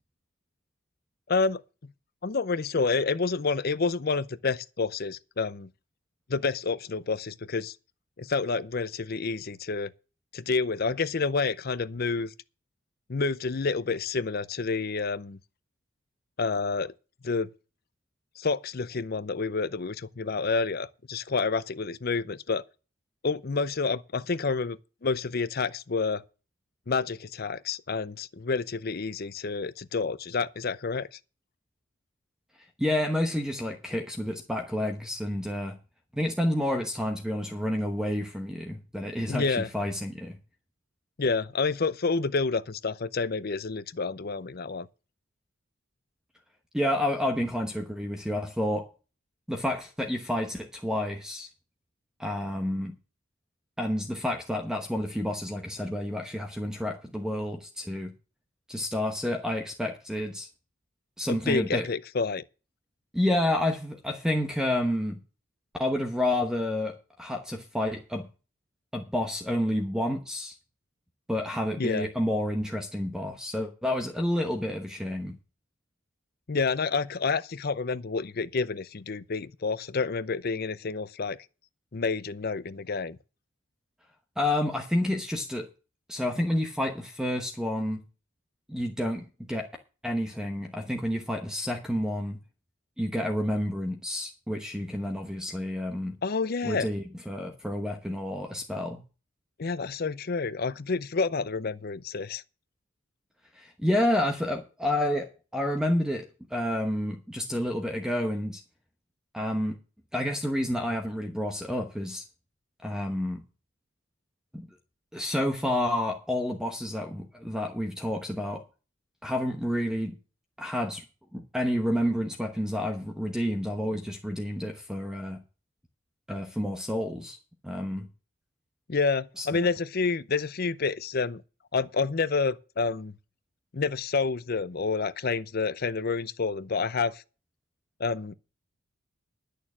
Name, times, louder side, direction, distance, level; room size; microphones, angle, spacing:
voice 1, 1.3-1.6 2.2-5.7 6.3-7.7 8.2-9.9 10.3-12.3 13.1-15.4 16.4-16.9 17.2-17.5 18.4-22.6 23.2-26.2 26.9-31.1 39.3-39.7 41.2-44.9 61.3-62.4 71.8-72.1 76.5-81.4 81.9-83.2 96.2-96.9 99.6-102.4 128.9-131.4 131.7-133.1 133.7-137.2 138.0-138.3, left 4 dB, 45° left, 0.6 m, -29 dB
voice 2, 32.8-35.8 36.1-40.4 46.7-48.9 49.5-51.5 52.2-52.9 53.8-58.1 58.7-60.5 61.2-61.9 63.1-65.2 65.8-68.3 68.9-70.6 71.3-75.4 84.4-85.7 86.1-88.0 88.7-89.7 90.0-92.4 93.0-96.2 96.6-99.0 103.5-108.6 109.3-109.8 110.1-112.2 112.8-113.4 114.5-114.7 115.1-118.6 119.2-120.2 120.6-121.0 121.3-125.4 126.3-127.4 127.6-128.1 129.4-129.5, left 1 dB, 5° right, 1.0 m, -29 dB
11.0 x 6.6 x 7.3 m
head